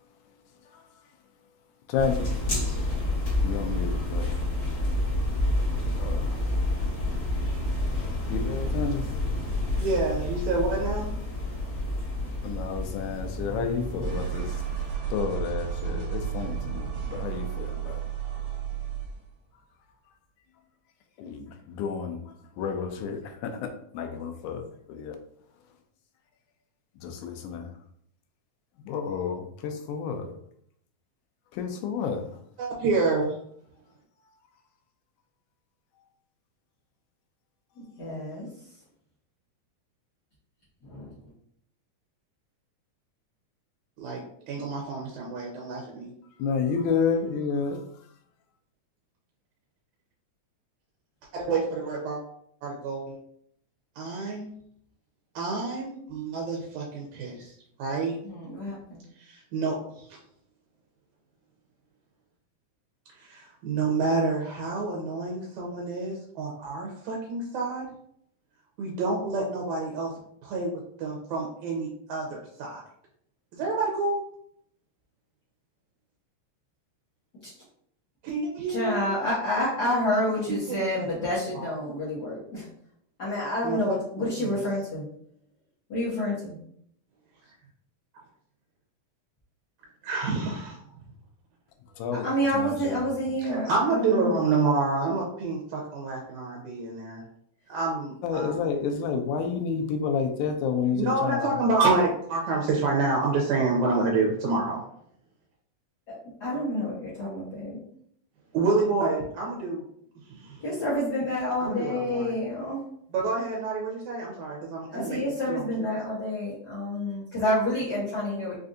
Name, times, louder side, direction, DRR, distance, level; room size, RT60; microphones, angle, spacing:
voice 1, 1.9-2.4 2.8-2.9 3.4-4.3 6.0-6.4 8.0-9.1 12.4-14.6 15.1-18.0 21.2-22.2 22.6-25.2 27.0-27.8 28.8-30.3 31.5-32.4 46.4-47.8 92.0-92.3 92.5-93.1 98.2-101.6, left 6 dB, 90° left, 6 dB, 2.0 m, -30 dB
sound 1, 2.0-14.9, left 1 dB, 40° left, 1.6 m, -29 dB
voice 2, 9.8-11.2 32.6-33.3 44.0-44.2 44.5-46.1 51.3-52.2 52.6-53.2 54.0-54.5 55.4-57.5 57.8-58.2 59.2-59.8 63.1-67.9 68.8-70.1 70.4-70.7 71.0-72.8 73.6-74.2 78.2-79.0 80.7-81.1 81.6-81.7 83.6-83.8 84.4-84.6 90.0-90.8 93.7-97.2 97.7-98.5 100.9-104.8 108.5-109.8 110.3-110.6 111.6-112.3 113.1-115.2 115.5-115.6, right 3 dB, 85° right, -1 dB, 2.0 m, -28 dB
sound 2, 11.4-19.3, right 8 dB, 65° right, 1.5 m, -34 dB
voice 3, 37.8-38.7 40.8-41.3 58.2-59.0 77.4-77.5 78.7-82.7 83.2-85.0 85.9-86.5 92.1-94.4 106.1-107.8 110.6-112.8 114.9-118.6, left 1 dB, 65° left, -9 dB, 0.9 m, -29 dB
5.2 x 2.4 x 2.6 m, 0.68 s
omnidirectional pair, 3.4 m